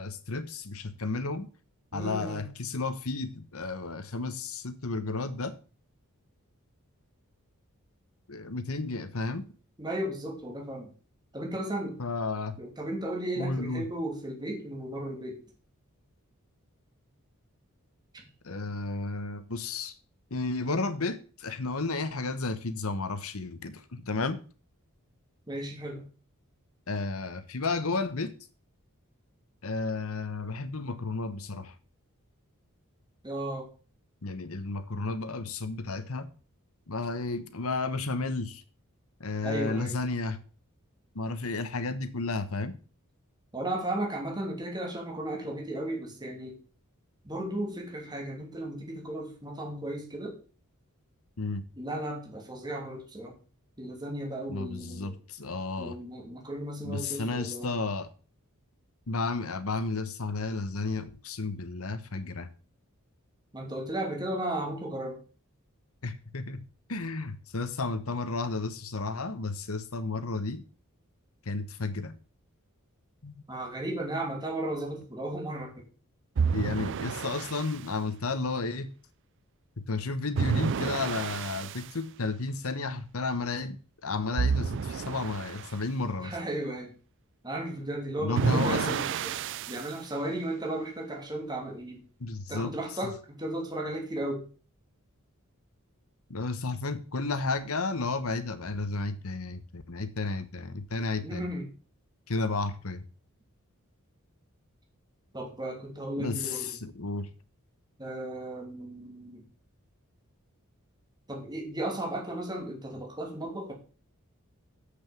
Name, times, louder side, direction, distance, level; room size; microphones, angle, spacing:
voice 1, 0.0-1.5 1.9-5.5 8.3-9.4 12.0-12.6 13.3-13.9 18.4-19.9 20.3-24.4 26.9-28.3 29.6-31.7 34.2-36.3 36.9-38.6 39.2-40.4 41.1-42.8 51.4-51.6 54.5-56.0 56.8-58.1 59.1-62.5 66.0-66.6 66.9-70.6 71.4-72.1 73.2-73.3 76.5-78.9 79.8-86.4 88.2-89.0 92.2-92.7 93.0-93.1 96.3-101.5 102.3-103.0 106.2-107.3, left 3 dB, 70° left, 1.2 m, -32 dB
voice 2, 1.9-2.5 9.8-10.9 11.3-12.0 12.6-15.4 25.5-26.0 33.2-33.7 39.4-40.0 43.5-46.6 47.2-50.4 51.8-53.3 53.8-55.1 55.8-57.8 63.5-65.2 73.5-75.7 86.2-86.9 87.4-89.3 89.7-92.0 92.5-94.4 101.2-101.7 105.3-106.7 108.0-109.4 111.3-113.7, right 1 dB, 20° right, 2.9 m, -35 dB
sound 1, 76.4-77.8 80.3-81.9 84.4-85.7 88.3-89.9, right 6 dB, 55° right, 0.4 m, -29 dB
8.1 x 6.5 x 7.1 m
head